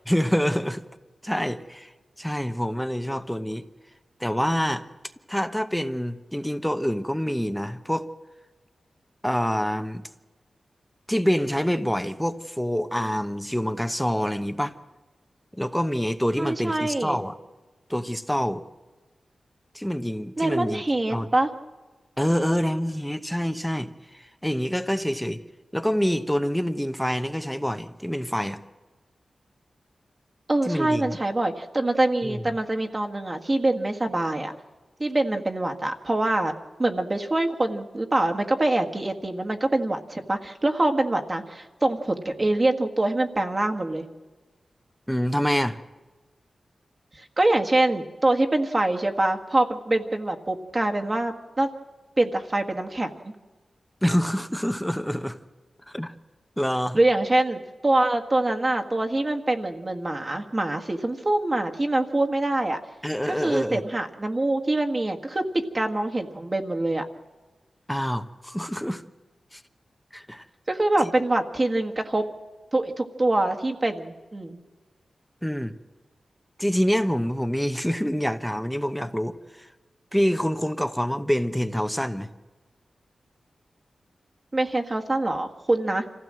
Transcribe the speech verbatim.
ใช่ใช่ผมมันเลยชอบตัวนี้แต่ว่าถ้าถ้าเป็นจริงๆตัวอื่นก็มีนะพวกเอ่อที่เบนใช้บ่อยๆพวกโฟอาร์มซิลมังกาซออะไรอย่างงี้ป่ะแล้วก็มีไอ้ตัวที่ใช่มันเป็นใช่คริสตัลอะตัวคริสตัลที่มันยิงที่มันยิงไดมอนด์เฮเอา ดปะเออเออแดมเฮดใช่ใช่ไอ้อย่างงี้ก็ก็เฉยๆแล้วก็มีอีกตัวหนึ่งที่มันยิงไฟนั่นก็ใช้บ่อยที่เป็นไฟอ่ะเออใช่ที่มันยิงมันใช้บ่อยแต่มันจะมีอืมแต่มันจะมีตอนหนึ่งอะที่เบนไม่สบายอะที่เบนมันเป็นหวัดอะเพราะว่าเหมือนมันไปช่วยคนหรือเปล่ามันก็ไปแอบกินไอติมแล้วมันก็เป็นหวัดใช่ปะแล้วพอมันเป็นหวัดนะส่งผลกับเอเลี่ยนทุกตัวให้มันแปลงร่างหมดเลย อืมทำไมอ่ะก็อย่างเช่นตัวที่เป็นไฟใช่ปะพอเป็นเป็นแบบปุ๊บกลายเป็นว่าแล้วเปลี่ยนจากไฟเป็นน้ำแข็งเหรอหรืออย่างเช่นตัวตัวนั้นน่ะตัวที่มันเป็นเหมือนเหมือนหมาหมาสีส้มๆอ่ะที่มันพูดไม่ได้อ่ะเออเออก็คือเออเออเออเสมหะน้ำมูกที่มันมีอ่ะก็คือปิดการมองเห็นของเบนหมดเลยอ่ะอ้าว ก็คือแบบเป็นหวัดทีนึงกระทบทุกทุกตัวที่เป็นอืมอืมทีทีเนี้ยผมผมมีเรื่องหนึงอยากถามอันนี้ผมอยากรู้พี่คุ้นคุ้นกับความว่าเบนเทนเทาซันไหมเมเทนเทลสันเหรอคุณนะ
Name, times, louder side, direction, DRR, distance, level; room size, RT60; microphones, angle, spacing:
voice 1, 0.1-0.8 1.2-1.9 2.2-3.6 4.2-4.9 5.3-8.1 9.2-10.0 11.1-14.8 15.5-17.4 17.9-18.6 19.7-20.8 21.1-21.3 22.2-25.4 25.7-28.6 30.6-31.2 32.2-32.4 45.1-45.8 54.0-55.4 55.9-56.1 56.6-57.0 63.0-63.8 67.9-69.0 69.5-69.6 70.1-70.4 71.0-71.1 75.4-75.7 76.6-79.7 80.1-82.3, equal, 5° left, 10 dB, 0.9 m, -26 dB
voice 2, 16.4-17.2 20.4-21.5 30.5-34.5 35.0-36.5 36.8-44.0 47.2-51.7 52.2-53.1 56.9-62.8 63.3-65.4 65.7-67.0 70.7-72.2 72.7-74.6 84.5-86.0, right 2 dB, 30° right, 4 dB, 1.6 m, -24 dB
26.5 x 15.5 x 7.6 m, 1.3 s
wide cardioid pair, 105°, 0 cm